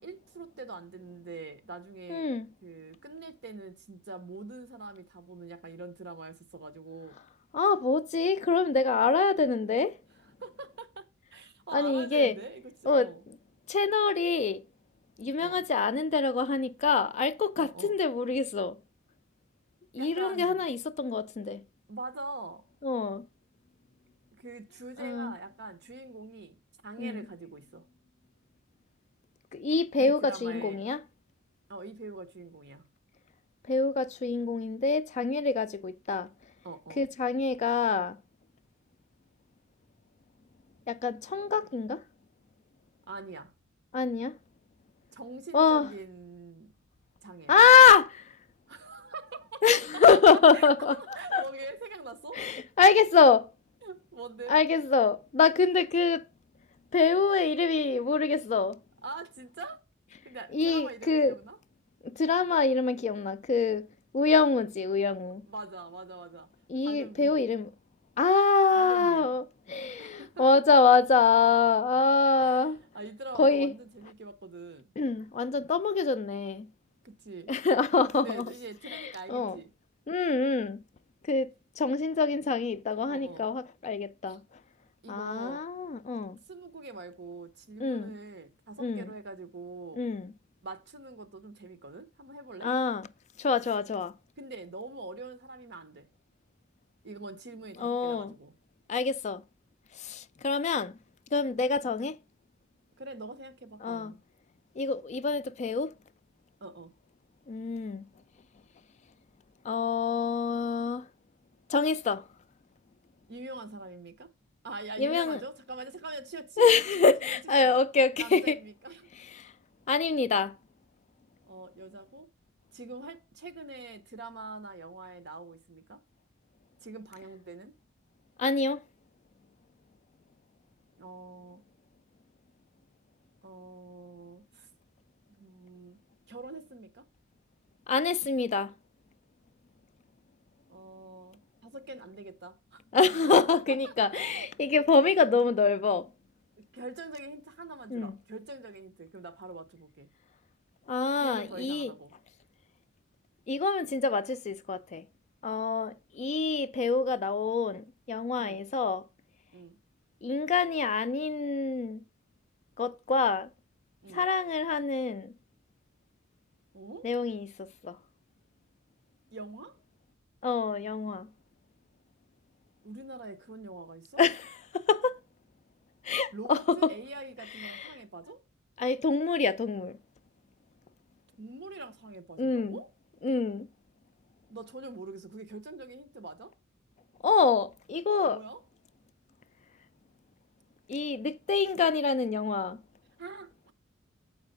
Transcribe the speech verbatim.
일 퍼센트대도 안 됐는데 나중에 응. 그 끝낼 때는 진짜 모든 사람이 다 보는 약간 이런 드라마였었어가지고 아, 뭐지? 그럼 내가 알아야 되는데. 아 아니, 알아야 이게, 되는데 이거 진짜 어, 어 채널이 어 유명하지 않은 데라고 하니까 알 것 어 어 같은데 모르겠어. 이런 게 하나 약간 있었던 것 같은데. 맞아. 어, 그 어, 주제가 약간 주인공이 장애를 음. 가지고 있어. 그 이 이 배우가 드라마의 주인공이야? 어 이 배우가 주인공이야. 배우가 주인공인데 장애를 가지고 있다. 어 어. 그 장애가 약간 청각인가? 아니야. 아니야? 와, 정신적인 장애야. 뭐게 생각났어? 알겠어. 뭔데? 알겠어. 나 근데 그 배우의 이름이 모르겠어. 아 진짜? 근데 드라마 이 이름은 그 기억나? 드라마 이름은 기억나. 그 우영우지, 우영우. 맞아 맞아 맞아. 이 배우 박은빈. 이름 박은빈. 아, 맞아, 맞아. 아, 아 이 드라마 나 거의 완전 재밌게 봤거든. 완전 떠먹여졌네. 그치? 근데 이제 들으니까 어, 알겠지? 음, 음. 그 정신적인 장애 있다고 어어. 하니까 확 알겠다. 이거 아, 어, 스무고개 말고 응, 질문을 다섯 개로 응, 해가지고 응. 맞추는 것도 좀 재밌거든? 한번 해볼래? 아, 좋아, 좋아, 좋아. 근데 너무 어려운 사람이면 안 돼. 이건 질문이 다섯 개라 어, 가지고. 알겠어. 그러면, 그럼 내가 정해? 그래, 너가 생각해봐, 어, 그러면. 이거, 이번에도 배우? 어, 어. 음, 어, 정했어. 유명한 사람입니까? 아, 야, 유명, 유명하죠? 잠깐만요, 잠깐만요. 치, 치, 질문, 질문, 아, 질문. 오케이, 오케이. 남자입니까? 아닙니다. 어, 여자고? 지금 활, 최근에 드라마나 영화에 나오고 있습니까? 지금 방영되는? 아니요. 어, 어, 음, 결혼했습니까? 안 했습니다. 어, 다섯 개는 안 되겠다. 그니까, 이게 범위가 너무 넓어. 결정적인 힌트 하나만 주라. 음. 결정적인 힌트. 그럼 나 바로 맞춰볼게. 아, 질문 더 이상 안 이, 하고. 이거면 진짜 맞출 수 있을 것 같아. 어, 이 배우가 나온 응, 영화에서 응, 인간이 아닌 것과 응. 사랑을 하는 어? 내용이 있었어. 영화? 어, 영화. 우리나라에 그런 영화가 있어? 로봇? 에이아이 같은 거랑 사랑에 빠져? 아니, 동물이야, 동물. 동물이랑 사랑에 응, 빠진다고? 응. 나 전혀 모르겠어. 그게 결정적인 힌트 맞아? 어, 이거, 뭐야? 이 늑대인간이라는 영화.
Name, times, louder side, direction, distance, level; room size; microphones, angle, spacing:
voice 1, 0.0-2.3 2.6-7.1 10.4-12.7 13.0-13.2 15.4-15.6 17.6-18.0 20.0-20.7 21.9-22.6 24.3-27.8 30.0-30.8 31.7-32.9 36.6-37.0 43.1-43.5 45.1-46.7 47.2-47.6 48.7-50.0 50.5-52.4 53.8-54.6 59.0-59.8 60.2-61.6 65.5-66.5 66.8-67.3 68.7-69.3 70.0-70.6 72.4-74.9 77.0-77.5 78.0-79.7 83.1-83.5 84.3-84.4 85.0-85.6 86.5-90.0 90.6-92.7 94.4-96.1 97.0-98.5 103.0-104.2 106.6-106.9 113.3-114.3 114.6-117.8 118.1-119.1 121.5-122.3 122.7-126.0 126.8-127.7 131.0-131.6 133.4-134.7 135.3-136.0 136.3-137.1 140.7-142.8 143.3-143.6 143.8-144.8 146.0-146.1 146.6-150.1 151.2-152.1 158.4-158.6 159.5-159.8 164.0-164.3 166.7-167.1 169.3-169.8 172.8-174.2 176.3-178.4 181.4-182.9 184.5-186.5 188.2-188.6 193.2-193.7, right 3 dB, 55° right, 0.9 m, -43 dB
voice 2, 2.1-2.5 7.5-10.0 11.7-12.3 12.9-13.1 13.7-14.6 15.2-18.8 19.9-21.6 22.8-23.3 25.0-25.3 27.0-27.2 29.5-31.0 33.7-36.3 37.0-38.2 40.9-42.0 43.9-44.4 45.5-45.9 47.5-48.2 49.6-51.0 51.3-51.4 52.4-53.5 54.5-56.2 56.9-58.8 60.5-61.3 62.0-63.9 64.1-65.4 66.7-67.7 68.2-72.8 73.4-73.7 75.0-76.7 77.5-78.5 78.9-79.6 80.1-80.8 81.3-81.5 81.8-84.4 85.1-86.4 87.8-88.1 88.8-89.1 90.0-90.3 92.6-93.1 93.4-94.1 97.8-98.3 98.9-99.4 100.0-100.9 101.3-102.2 103.8-104.1 104.8-105.9 107.5-108.1 109.6-111.0 111.7-112.2 115.0-115.4 116.6-118.6 119.4-119.5 119.9-120.6 128.4-128.8 137.9-138.7 142.9-146.1 147.9-148.2 150.9-151.9 153.5-155.1 155.4-159.0 160.2-162.0 162.8-163.5 164.1-165.3 167.0-168.0 170.4-171.3 174.2-175.1 176.0-176.9 177.6-177.9 178.8-180.0 182.4-182.8 183.2-183.7 187.2-188.4 190.9-192.8, left 5 dB, 35° left, 0.3 m, -25 dB
7.8 x 4.8 x 5.2 m
head